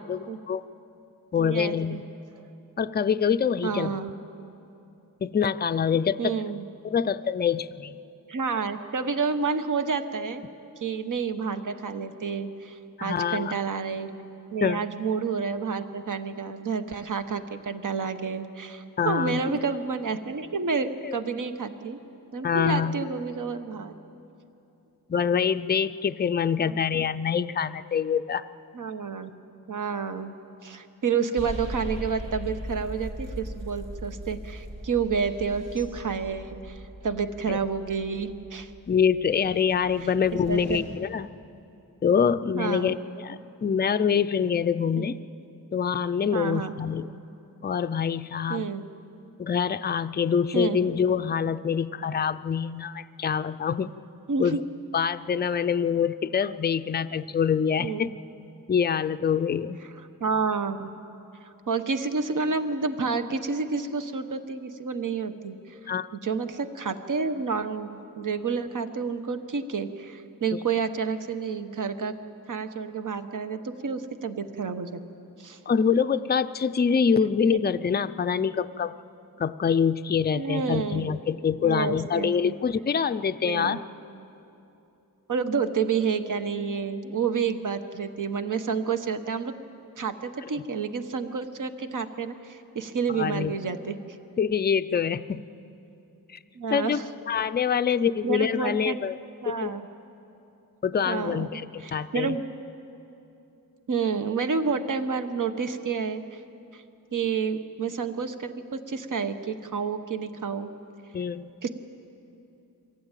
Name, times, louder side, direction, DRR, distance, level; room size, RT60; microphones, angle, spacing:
voice 1, 0.1-0.7 1.3-2.0 2.8-4.0 5.2-6.3 6.8-7.9 13.0-13.6 14.6-14.8 19.0-19.6 21.0-21.2 22.4-23.0 25.1-28.4 37.5-37.6 38.9-41.3 42.0-45.2 45.7-47.1 47.6-48.7 49.4-53.9 54.4-54.6 54.9-58.1 58.7-59.8 65.9-66.1 70.5-70.6 75.7-78.9 79.4-83.8 90.5-90.6 93.2-93.6 94.4-95.4 96.7-99.2 99.5-99.8 100.8-102.4 111.1-111.5, left 7 dB, 30° left, 11 dB, 0.4 m, -25 dB
voice 2, 1.4-2.0 3.6-4.1 6.2-6.6 8.3-10.4 10.8-14.1 14.5-22.0 22.3-23.9 26.7-26.8 28.7-29.3 29.7-30.3 30.6-36.8 37.0-38.7 40.0-40.1 40.5-40.8 42.5-42.9 45.0-45.1 46.3-46.7 48.5-48.8 50.5-50.8 54.3-54.6 57.8-58.1 60.2-60.9 61.7-65.8 66.2-72.1 72.5-75.0 75.4-75.6 77.5-77.6 80.4-81.1 81.6-82.5 83.4-83.8 85.3-89.5 90.0-94.0 96.5-97.0 97.9-98.0 98.2-99.0 99.4-99.9 101.1-102.4 103.9-106.4 106.7-106.8 107.1-110.7 111.6-111.8, right 5 dB, 60° right, 8 dB, 1.1 m, -29 dB
sound 1, 31.4-40.8, equal, 90° right, 4.9 m, -39 dB
23.5 x 16.0 x 9.0 m, 2.8 s
wide cardioid pair, 150°, 35 cm